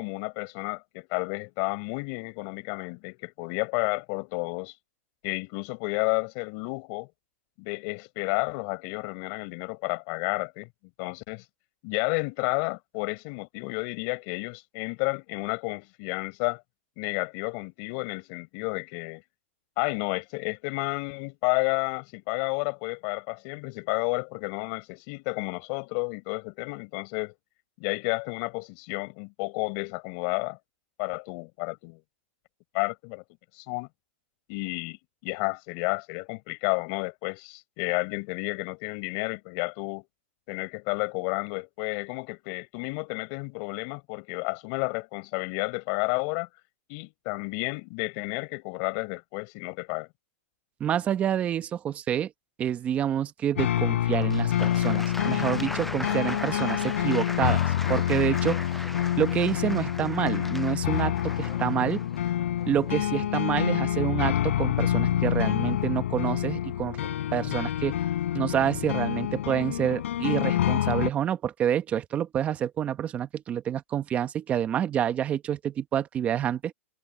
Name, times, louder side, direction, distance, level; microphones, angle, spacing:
voice 1, 0.0-4.7 5.2-7.1 7.6-10.7 11.0-11.4 11.8-16.6 17.0-19.2 19.8-27.3 27.8-30.6 31.0-32.0 32.7-33.2 33.5-33.9 34.5-40.1 40.5-46.5 46.9-50.1, left 32 dB, 40° left, 4.2 m, -31 dB
voice 2, 50.8-52.3 52.6-58.7 59.2-62.0 62.7-68.0 68.3-76.7, right 9 dB, 20° right, 0.9 m, -28 dB
sound 1, 53.6-71.1, left 11 dB, 75° left, 4.2 m, -27 dB
Applause, 54.2-63.1, left 1 dB, ahead, 7.1 m, -39 dB
supercardioid pair, 160°, 7 cm